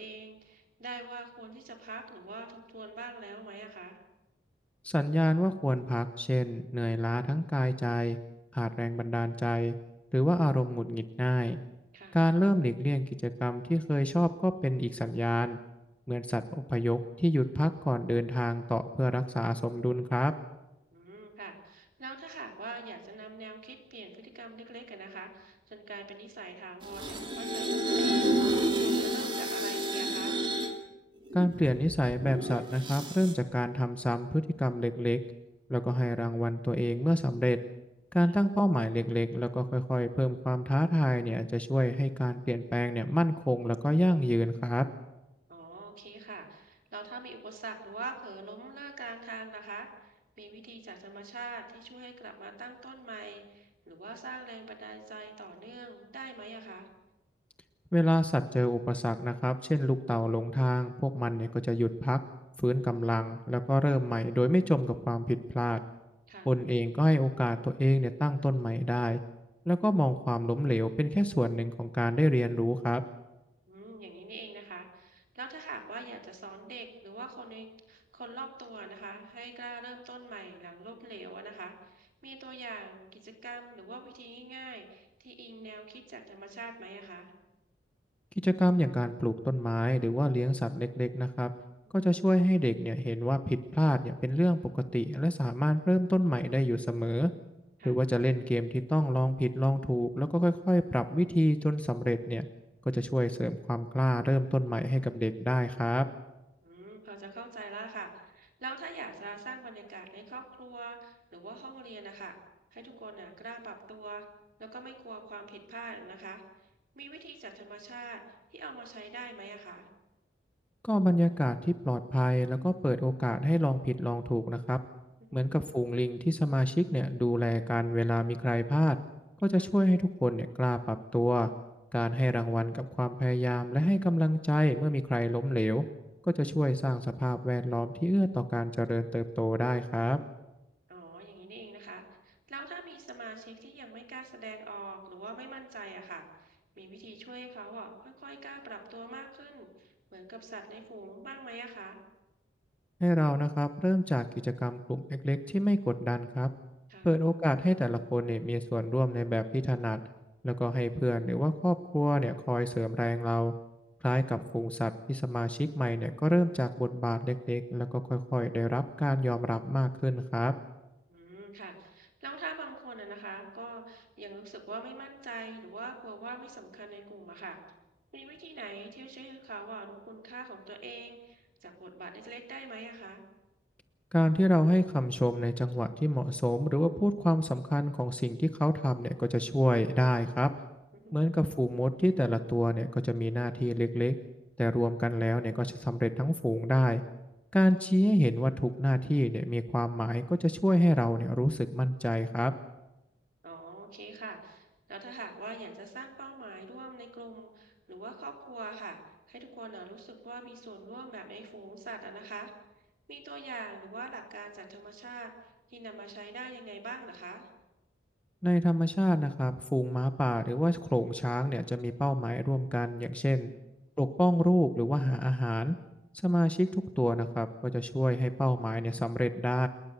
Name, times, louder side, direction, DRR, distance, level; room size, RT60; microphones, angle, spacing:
voice 1, 0.0-4.0 11.9-12.2 20.9-28.4 28.8-30.4 35.7-36.0 38.3-38.4 45.5-56.9 62.7-62.9 66.3-66.5 73.7-87.3 91.9-92.1 97.8-98.0 106.6-112.4 112.7-114.2 114.6-116.4 116.9-118.2 118.5-119.9 125.2-125.4 129.5-129.7 140.9-152.0 156.9-157.1 171.1-177.6 178.1-183.2 190.9-191.2 203.4-212.5 213.1-215.3 215.7-217.5 223.4-223.6, right 3 dB, 50° right, 3 dB, 4.1 m, -44 dB
voice 2, 4.8-8.2 8.5-9.7 10.1-11.6 12.1-15.6 16.1-20.3 31.3-35.2 35.7-37.6 38.1-44.9 57.9-62.2 62.6-65.8 66.5-69.2 69.7-73.0 88.4-91.5 91.9-97.3 97.8-102.5 102.9-106.0 120.8-124.8 125.3-129.0 129.4-131.5 131.9-135.8 136.2-140.2 153.0-156.5 157.0-160.0 160.4-163.5 164.0-170.5 184.1-190.5 191.1-194.1 194.6-197.0 197.5-202.5 218.4-223.5 224.0-225.8 226.2-229.7, equal, 10° left, 8 dB, 1.0 m, -28 dB
sound 1, 26.8-30.7 31.3-33.3, right 1 dB, 30° right, 3.2 m, -30 dB
27.5 x 21.5 x 6.9 m, 0.97 s
head